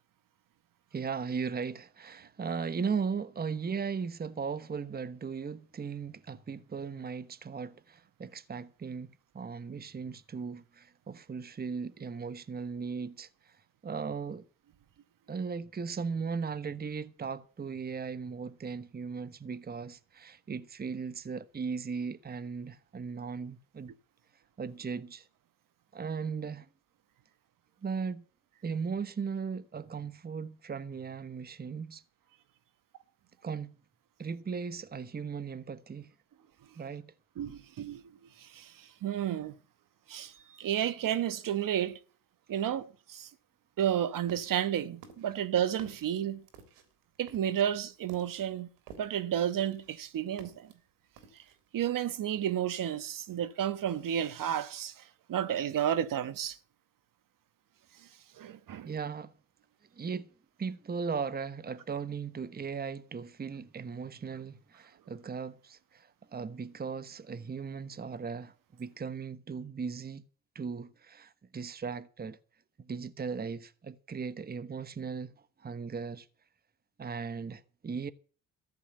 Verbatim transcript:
Yeah, you're right. Uh, you know, uh, A I is a powerful, but do you think uh, people might start expecting um, machines to uh, fulfill emotional needs? Uh, like uh, someone already talked to A I more than humans because it feels uh, easy and uh, non a, a judge. And but emotional uh, comfort from A I machines can't replace a human empathy, right? Hmm. A I can stimulate, you know, s- uh, understanding, but it doesn't feel. It mirrors emotion, but it doesn't experience them. Humans need emotions that come from real hearts, not algorithms. Yeah, yet people are uh, uh, turning to A I to fill emotional uh, gaps uh, because uh, humans are uh, becoming too busy to distracted. Digital life uh, create emotional hunger and A I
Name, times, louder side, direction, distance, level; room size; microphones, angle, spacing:
voice 1, 0.9-13.6 13.8-14.4 15.3-23.9 24.6-25.3 25.9-26.7 27.8-28.2 28.6-32.0 33.4-33.8 34.2-36.1 36.8-37.1 58.8-59.3 59.9-60.3 60.6-70.2 70.5-72.4 72.8-75.3 75.6-76.3 77.0-78.1, right 5 dB, 25° right, 1.1 m, -37 dB
voice 2, 37.4-38.0 38.4-39.5 40.1-42.0 42.5-43.3 43.8-46.4 47.2-48.7 49.0-50.7 51.7-55.0 55.3-56.6 58.4-58.9, right 10 dB, 50° right, 1.3 m, -31 dB
sound 1, 43.8-44.6 45.0-49.3 49.6-50.8 51.1-51.7, right 6 dB, 80° right, 3.2 m, -53 dB
14.5 x 7.9 x 7.7 m
supercardioid pair, 70°, 40 cm